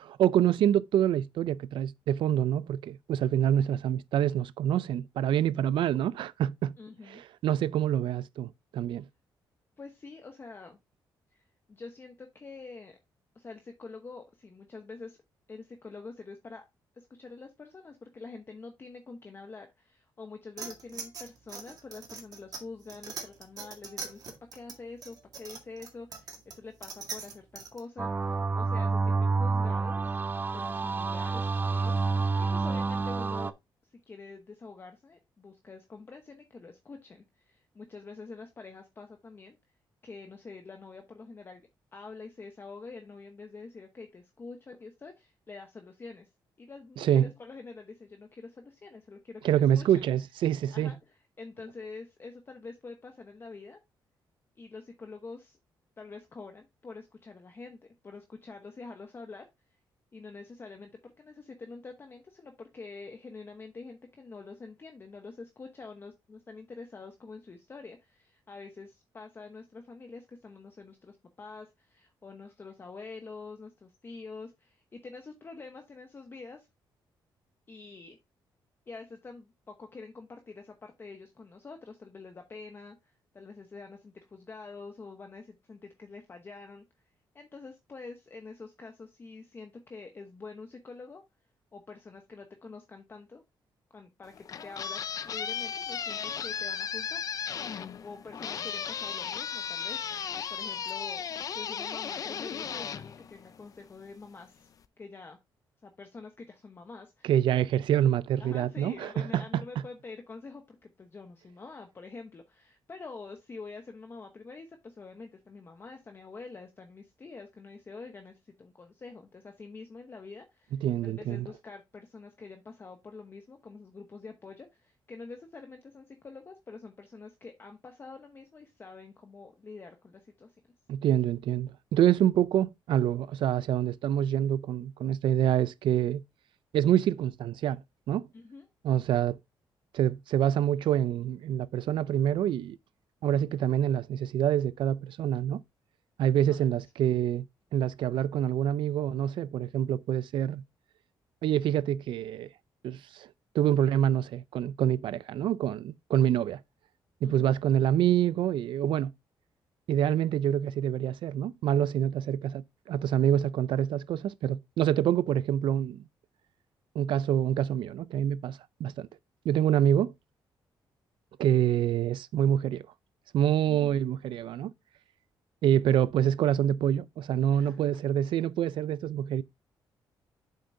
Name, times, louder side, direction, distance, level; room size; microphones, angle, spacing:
voice 1, 0.0-6.7 7.1-9.1 47.0-47.3 49.4-50.9 107.2-109.6 120.7-121.5 130.9-136.2 136.7-138.3 138.8-139.4 139.9-142.8 143.2-145.6 146.2-147.4 147.7-150.6 151.4-152.5 152.8-153.3 153.5-156.6 157.2-159.1 159.9-166.0 167.0-169.1 169.5-170.1 171.4-172.8 173.3-174.7 175.6-179.4, right 10 dB, 75° right, 0.4 m, -26 dB
voice 2, 6.8-7.2 9.8-10.8 11.3-13.0 13.3-15.2 15.5-16.6 16.9-24.2 24.5-30.2 30.5-33.5 33.8-39.6 40.0-46.3 46.6-50.1 50.7-53.8 54.6-55.6 56.0-57.8 58.0-59.5 60.1-76.7 77.7-78.2 78.9-86.8 87.3-91.2 91.7-93.4 93.9-97.4 97.8-104.7 105.0-105.4 105.8-107.4 108.4-130.6 138.3-138.7 146.5-146.7 157.2-157.5 173.7-174.0 177.5-178.0, left 4 dB, 25° left, 0.8 m, -46 dB
sound 1, 20.6-27.8, right 5 dB, 50° right, 2.0 m, -42 dB
sound 2, 28.0-33.5, right 4 dB, 25° right, 0.5 m, -28 dB
sound 3, 94.2-103.9, left 7 dB, 45° left, 0.5 m, -36 dB
8.0 x 6.5 x 2.6 m
cardioid pair, 140°, 8 cm